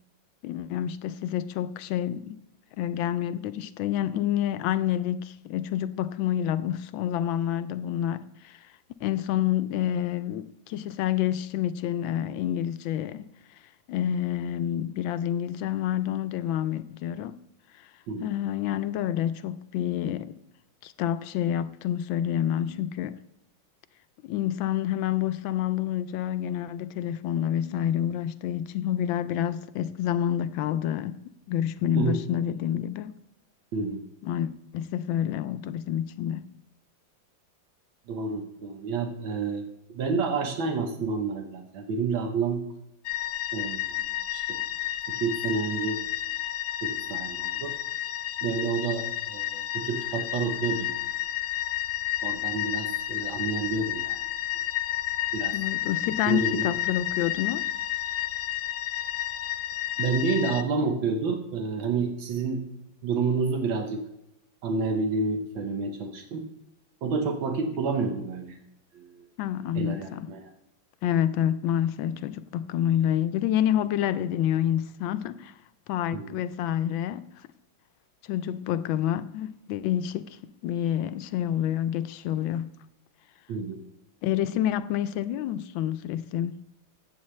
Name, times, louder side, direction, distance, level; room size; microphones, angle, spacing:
voice 1, 0.4-2.4 2.8-8.6 9.0-13.3 13.9-17.4 18.2-20.3 20.8-23.2 24.3-31.2 31.5-33.2 34.2-36.5 55.5-57.7 69.4-70.3 71.0-75.6 75.9-77.3 78.3-82.7 84.2-86.6, left 11 dB, 90° left, 1.4 m, -28 dB
voice 2, 38.1-42.6 43.5-44.6 45.2-46.0 46.8-47.7 48.4-50.9 52.2-54.2 55.3-55.6 56.3-56.7 60.0-62.6 63.0-64.0 64.6-66.4 67.0-68.6 68.9-69.1 69.8-70.5 76.1-76.4 83.5-83.8, right 4 dB, 80° right, 1.8 m, -29 dB
sound 1, 43.0-60.6, left 13 dB, 70° left, 1.1 m, -31 dB
15.5 x 8.2 x 3.2 m
omnidirectional pair, 2.1 m